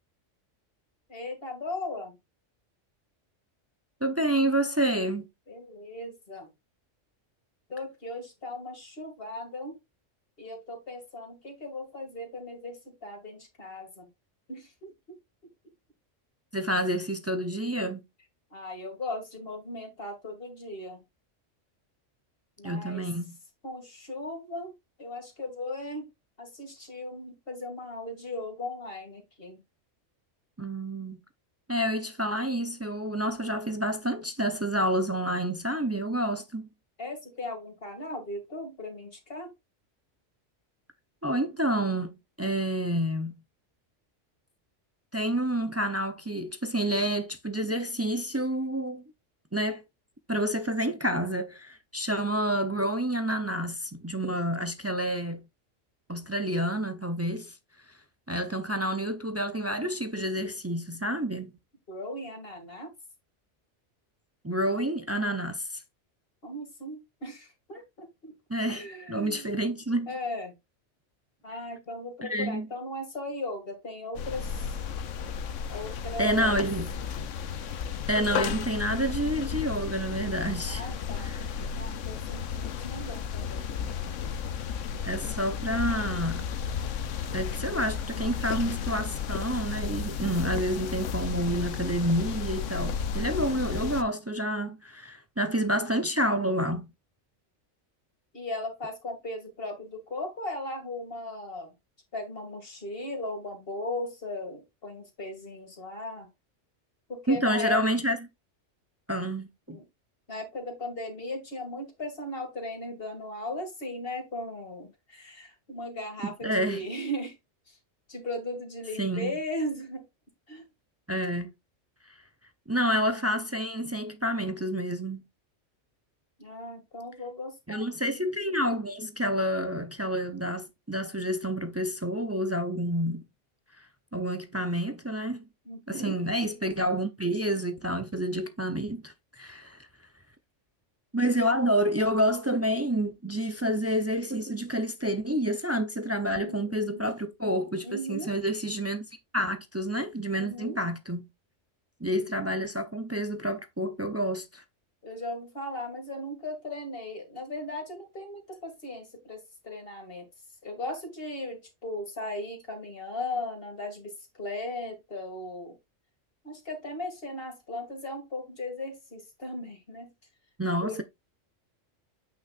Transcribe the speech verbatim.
É, tá boa? Tudo bem, e você? Beleza. Tô aqui, hoje tá uma chuvada e eu tô pensando o que que eu vou fazer para me exercitar dentro de casa. Você faz exercício todo dia? Ah, eu gosto de movimentar todo dia, Eu também. mas com chuva, eu acho que eu vou é, assistir, um- fazer uma aula de yoga online aqui. Hum. É, eu ia te falar isso. Eu, nossa, eu já fiz bastante dessas aulas online, sabe? Eu gosto. É, você tem algum canal do YouTube para me indicar? Ou então, é, tem um canal que, tipo assim, ele é tipo de exercício, né, pra você fazer em casa. Chama Growing Ananas, de uma, acho que ela é australiana, talvez. Aí ela tem um canal no YouTube, ela tem vários tipos de exercício, sabe? Growing Ananas? Growing Ananas. Como assim? É, nome diferente, né? É. Ah, então eu vou procurar. Então não é só yoga, tem outras, É, não, ele, outras. é, não, ele não tem nada de, de yoga, na verdade. Ah, tá. Ah, deve ser bonitinho bom também. É só pra, é, sei lá, acho que pra quem faz musculação, né? E, hum, às vezes não tem como ir na academia e tal. Ele é bom, eu, eu gosto, eu já, já fiz bastante aula lá. E ela faz com o peso próprio do corpo ou ela arruma, pega uma mochila ou uma bolsa, põe uns pezinhos lá? Porque Então, na época, geralmente é. ah, na época da pandemia tinha muito personal trainer dando aula assim, né? Com uma garrafa É, de, de produto de sim. limpeza. É. Não, ela faz sem, sem equipamentos mesmo. Ah, então eu vou Eu não gostar. sei se tem alguns que ela, que ela dá, dá sugestão para pessoa usar algum, algum equipamento, né? Uhum. Assim, é isso, pegar algum peso e tal e fazer de equipamento. Mas eu adoro. E eu gosto também de fazer exercício de calistenia, sabe? Que você trabalha com o peso do próprio corpo. Tipo assim, são Uhum. exercícios de menos impactos, né? De menos Uhum. impacto. E aí você trabalha só com o peso do próprio corpo, eu gosto. Eu já ouvi falar, mas eu nunca treinei. Na verdade, eu não tenho muita paciência para esses treinamentos. Eu gosto de, tipo, sair caminhando, andar de bicicleta, ou acho que até mexer nas plantas é um pouco de exercício também, né? Nossa,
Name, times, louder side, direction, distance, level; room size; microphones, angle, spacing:
voice 1, 1.1-2.2 5.5-6.5 7.7-9.8 10.4-14.1 14.5-14.9 18.5-21.0 22.6-23.0 23.6-24.7 25.0-26.1 26.4-29.6 37.0-39.5 61.9-62.9 66.4-68.3 68.7-69.5 70.1-70.5 71.4-74.8 75.7-76.6 80.7-81.3 81.8-83.7 98.3-101.7 102.1-106.3 107.1-107.8 109.7-109.8 110.3-117.4 117.7-117.8 118.1-120.0 120.5-120.6 126.4-127.9 135.7-136.2 146.3-147.1 147.8-148.3 150.3-150.8 155.0-160.3 160.6-165.8 166.4-170.1 170.8-171.0, left 1 dB, 50° left, 2.5 m, -37 dB
voice 2, 4.0-5.3 16.5-18.0 22.6-23.4 30.6-31.2 31.7-36.7 41.2-43.4 45.1-49.0 49.5-49.8 50.3-55.5 56.1-57.5 58.3-61.5 64.4-65.8 68.5-70.1 72.2-72.7 76.2-76.9 78.1-80.9 81.2-81.5 85.0-86.4 87.3-96.9 107.3-108.2 109.1-109.8 116.2-116.8 119.0-119.3 121.1-121.5 122.7-125.2 127.7-133.2 134.1-135.5 135.9-139.8 141.1-149.1 149.3-151.3 152.0-154.6 170.6-171.0, right 1 dB, 15° right, 0.5 m, -29 dB
sound 1, 74.2-94.0, left 7 dB, 85° left, 1.1 m, -33 dB
8.4 x 6.1 x 2.5 m
omnidirectional pair, 1.3 m